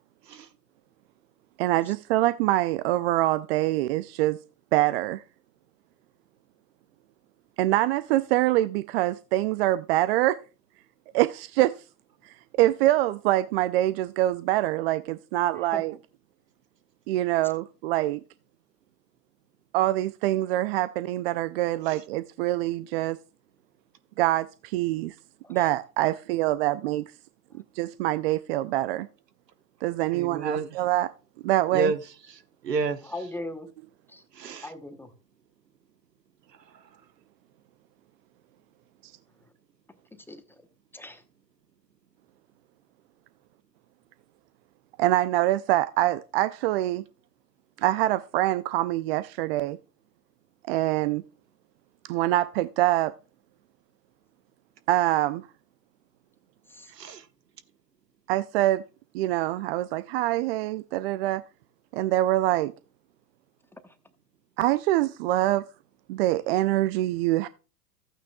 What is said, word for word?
And I just feel like my overall day is just better. And not necessarily because things are better. It's just, it feels like my day just goes better. Like, it's not like, you know, like all these things are happening that are good. Like, it's really just God's peace that I feel that makes just my day feel better. Does anyone else Amen. feel that that way? Yes. Yes. I do. I do. And I noticed that I actually I had a friend call me yesterday, and when I picked up, um, I said, you know, I was like, "Hi, hey, da da da," and they were like, "I just love the energy you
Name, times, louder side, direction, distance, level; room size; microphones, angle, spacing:
voice 1, 1.6-4.4 4.7-5.2 7.6-10.4 11.1-11.8 12.2-15.9 17.1-18.2 19.7-23.2 24.2-25.1 25.5-27.1 27.7-29.1 29.8-31.1 31.4-31.9 39.0-39.1 45.0-47.0 47.8-49.8 50.7-51.2 52.1-53.1 54.9-55.5 58.3-58.8 59.1-61.4 61.9-62.7 64.6-65.6 66.1-67.5, right 15 dB, 40° right, 0.5 m, -25 dB
voice 2, 30.1-30.8 31.7-32.0 32.3-33.1 34.4-34.7 36.5-36.8 56.9-57.3, right 4 dB, 85° right, 1.2 m, -31 dB
voice 3, 33.1-33.7 34.1-34.2 34.6-35.1 40.1-40.4 40.9-41.2 56.7-56.9 63.8-63.9, left 1 dB, 5° left, 0.9 m, -39 dB
14.5 x 9.0 x 2.3 m
hypercardioid pair, 105°, 47 cm